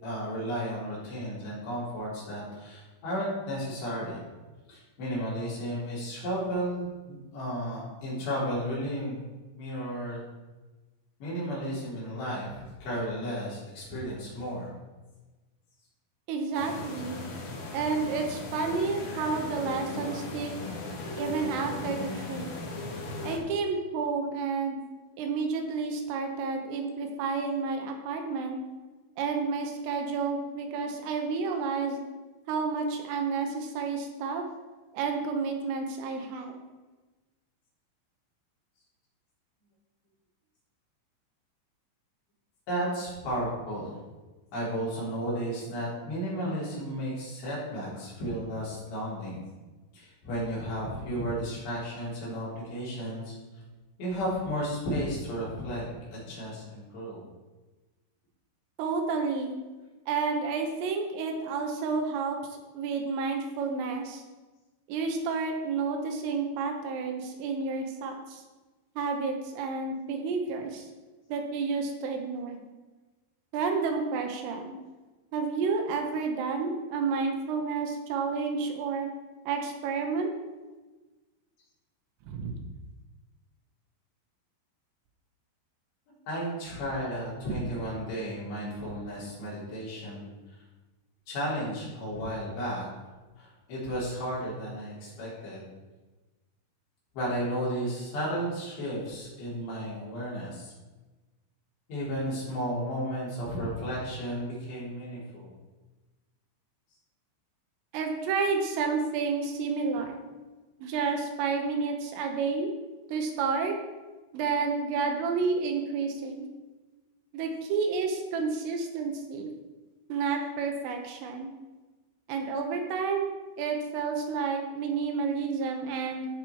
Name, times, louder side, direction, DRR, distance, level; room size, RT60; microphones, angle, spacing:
voice 1, 0.0-4.2 4.7-9.2 9.6-10.3 11.2-14.7 42.7-43.9 44.5-49.4 49.9-53.4 54.0-55.9 56.1-57.3 86.3-90.3 91.3-92.8 93.4-95.7 97.1-100.7 101.9-105.5, equal, 60° left, -7 dB, 5.6 m, -33 dB
voice 2, 16.3-17.2 17.7-20.5 21.1-22.5 23.2-24.8 25.2-28.6 29.2-32.0 32.5-34.4 34.9-36.6 58.8-59.6 60.1-64.2 64.9-68.4 69.0-70.9 71.3-72.6 73.5-74.7 75.3-79.1 79.5-80.3 82.3-82.5 107.9-110.2 110.8-112.7 113.1-113.7 114.3-116.5 117.3-119.5 120.1-121.5 122.3-123.3 123.6-126.3, right 4 dB, 80° right, 3 dB, 3.8 m, -30 dB
sound 1, 16.5-23.4, left 3 dB, 85° left, 4.6 m, -37 dB
14.0 x 5.9 x 4.7 m, 1.2 s
omnidirectional pair, 5.8 m